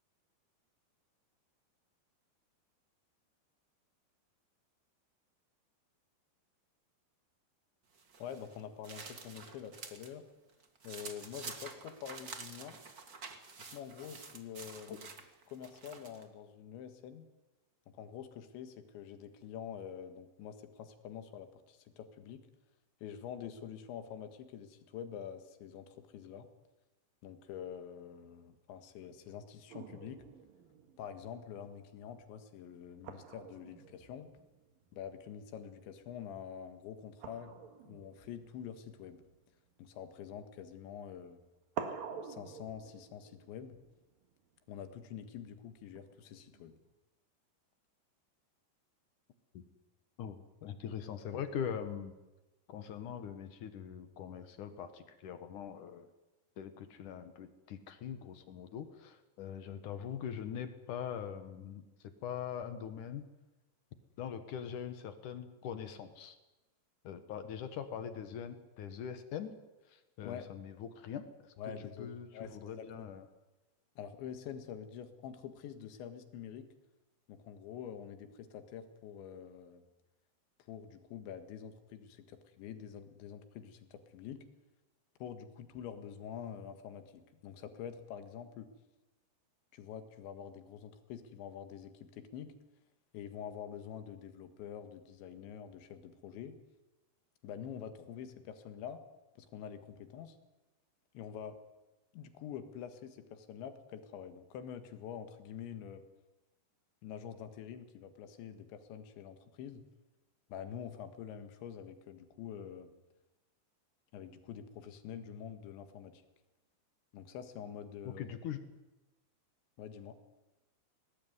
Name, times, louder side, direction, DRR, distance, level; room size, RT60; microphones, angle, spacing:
sound 1, 7.9-10.1 10.5-16.3, right 4 dB, 85° right, 0.8 m, -49 dB
voice 1, 8.2-10.2 10.8-12.8 13.7-15.1 15.5-17.3 17.9-22.5 23.0-26.5 27.2-30.2 31.0-34.3 34.9-37.6 37.9-39.2 39.8-41.4 42.1-43.8 44.7-46.8 70.2-70.5 71.6-73.1 74.0-76.7 77.3-79.8 80.7-84.5 85.2-88.7 89.7-92.5 93.1-96.6 97.4-99.0 99.4-100.4 101.1-101.6 102.1-106.0 107.0-109.9 110.5-112.9 114.1-116.2 117.1-118.3 119.8-120.2, left 8 dB, 90° left, 9 dB, 4.0 m, -46 dB
sound 2, 29.7-35.6 35.9-36.3 37.2-40.4 41.3-41.4 41.8-45.0 46.0-46.9, right 7 dB, 60° right, 3.2 m, -49 dB
voice 2, 50.2-52.1 52.7-56.1 56.6-63.3 64.2-66.4 67.0-69.5 69.9-73.3 118.0-118.6, left 8 dB, 60° left, 10 dB, 2.3 m, -42 dB
22.0 x 18.5 x 9.5 m, 1.0 s
omnidirectional pair, 5.1 m